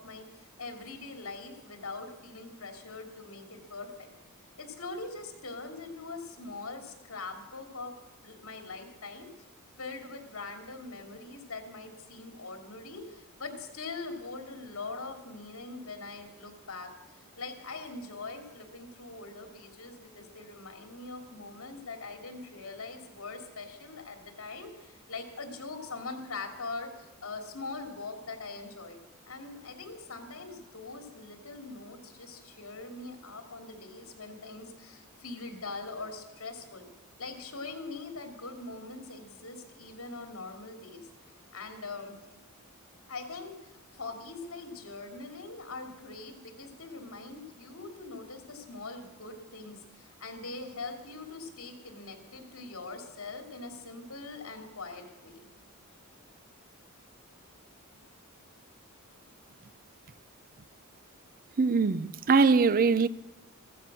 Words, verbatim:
my everyday life without feeling pressured to make it perfect. It slowly just turns into a small scrapbook of my lifetime, filled with random memories that might seem ordinary but still hold a lot of meaning when I look back. Like, I enjoy flipping through older pages because they remind me of moments that I didn't realize were special at the time, like a joke someone cracked or a small walk that I enjoyed. And I think sometimes those little notes just cheer me up on the days when things feel dull or stressful, like showing me that good moments exist even on normal days. And um, I think hobbies like journaling are great because they remind you to notice the small good things, and they help you to stay connected to yourself in a simple and quiet way. Hmm. I really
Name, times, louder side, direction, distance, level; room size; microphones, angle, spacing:
voice 1, 0.0-4.1 4.6-8.0 8.2-9.5 9.8-29.0 29.3-36.8 37.2-42.2 43.1-55.4, left 3 dB, 65° left, 3.0 m, -42 dB
voice 2, 61.6-63.1, right 4 dB, 40° right, 0.4 m, -22 dB
15.5 x 15.0 x 6.3 m
head